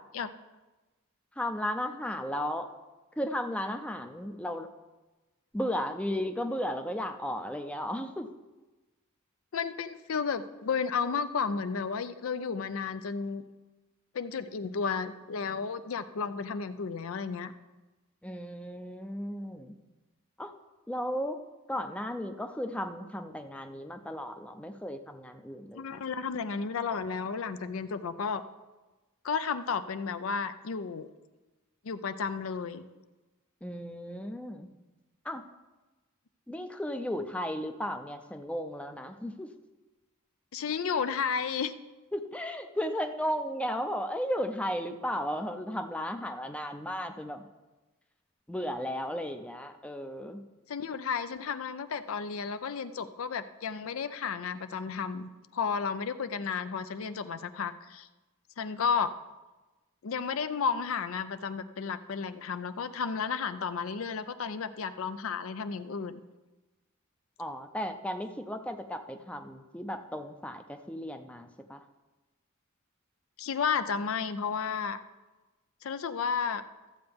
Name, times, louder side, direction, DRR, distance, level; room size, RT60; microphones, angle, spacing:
voice 1, 1.4-2.7 3.2-4.7 5.5-8.3 18.2-19.8 20.4-20.5 20.9-21.4 21.7-26.0 33.6-34.7 35.2-35.4 36.5-39.5 42.1-47.4 48.5-50.4 67.4-71.8, equal, 5° left, 6 dB, 0.5 m, -35 dB
voice 2, 9.5-13.4 14.1-17.5 25.7-28.4 29.2-31.1 31.8-32.8 40.5-41.7 50.7-58.1 58.6-59.1 60.0-66.2 73.4-75.0 75.8-76.6, left 6 dB, 70° left, 11 dB, 0.5 m, -32 dB
14.0 x 7.8 x 3.5 m, 1.2 s
head